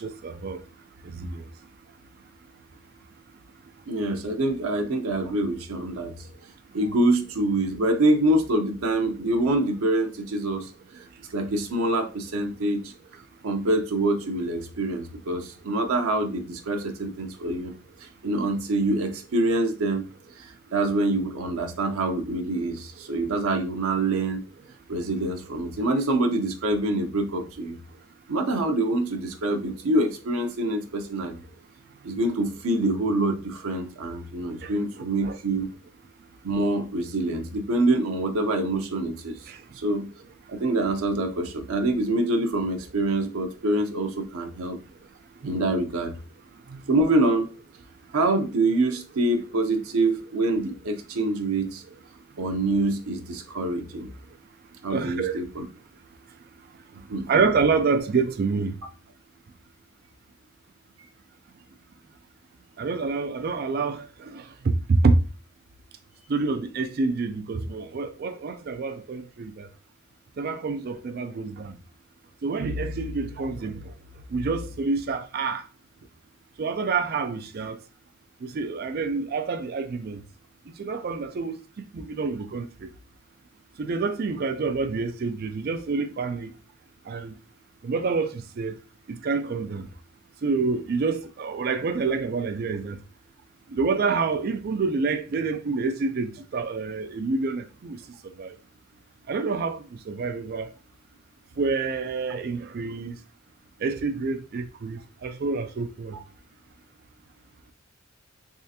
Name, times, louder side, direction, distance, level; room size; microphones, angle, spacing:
voice 1, 0.0-0.6 1.0-1.4 34.6-34.7 35.2-35.4 39.5-39.6 45.5-45.9 46.7-46.8 54.9-55.4 57.3-58.7 62.8-65.1 66.3-69.7 70.4-71.8 72.4-73.8 74.3-75.6 76.6-77.8 78.4-80.2 80.8-81.6 81.9-82.7 83.8-86.5 87.1-87.3 87.8-88.8 89.1-89.9 90.4-93.0 93.7-98.0 98.4-98.6 99.3-100.7 101.6-103.2 103.8-106.2, right 4 dB, 45° right, 0.3 m, -27 dB
voice 2, 3.9-6.3 6.7-10.7 11.3-12.9 13.4-17.7 18.0-20.0 20.4-24.4 24.9-27.8 28.3-31.4 32.0-35.7 36.4-39.4 39.8-40.0 40.5-44.8 45.4-46.2 46.9-47.5 48.1-51.8 52.4-54.1 54.8-55.6 57.1-57.3 73.4-73.5, right 2 dB, 85° right, 0.6 m, -25 dB
3.6 x 3.2 x 2.8 m
head